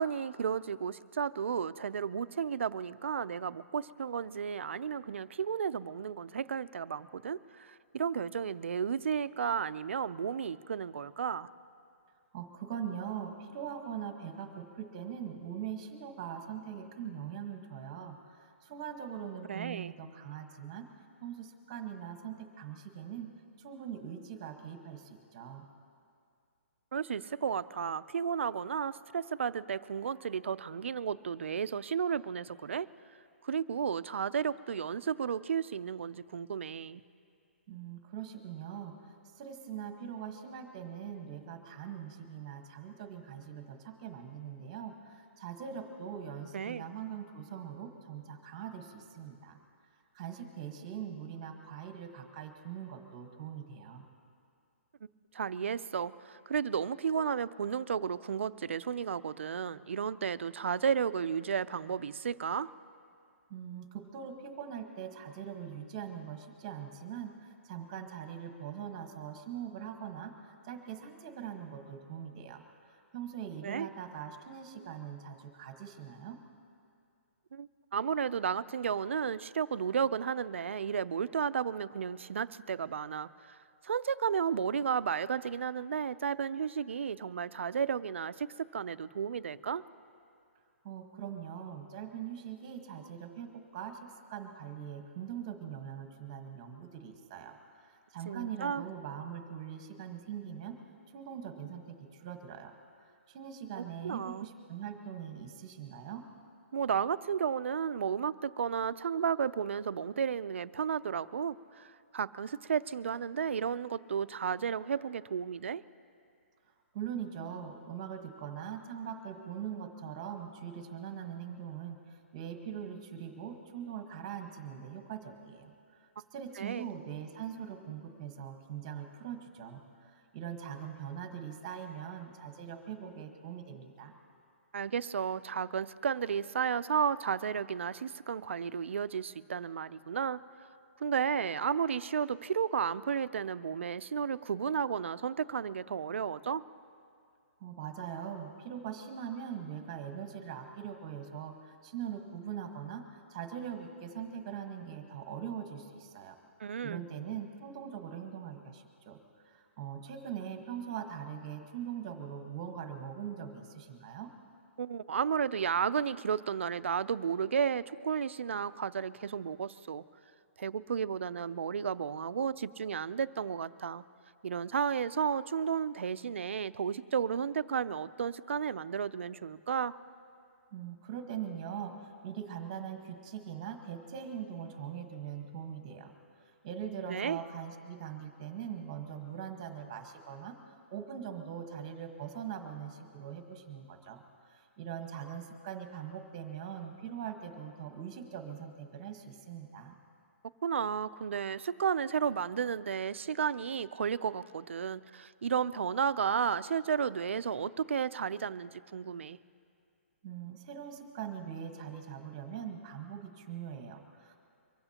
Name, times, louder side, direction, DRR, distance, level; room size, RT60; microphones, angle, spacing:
voice 1, 0.0-11.5 19.5-19.9 26.9-32.9 33.4-37.0 46.5-46.8 55.3-62.7 73.6-73.9 77.5-83.6 83.8-89.8 98.3-98.8 104.0-104.5 106.7-115.8 126.6-126.9 134.7-140.4 141.0-146.6 156.6-157.0 164.8-170.0 170.6-174.0 174.4-180.0 187.1-187.4 200.6-209.4, right 7 dB, 65° right, 15 dB, 0.5 m, -33 dB
voice 2, 12.3-20.9 21.2-23.3 23.6-25.6 37.7-49.6 50.1-54.1 63.5-72.6 73.1-76.4 90.8-100.8 101.1-102.7 103.3-106.3 116.9-134.1 147.6-156.4 156.8-164.3 180.7-186.1 186.4-194.2 194.5-200.0 210.2-214.4, right 8 dB, 25° right, 5 dB, 1.3 m, -42 dB
24.0 x 15.5 x 2.9 m, 2.3 s
hypercardioid pair, 170°, 7 cm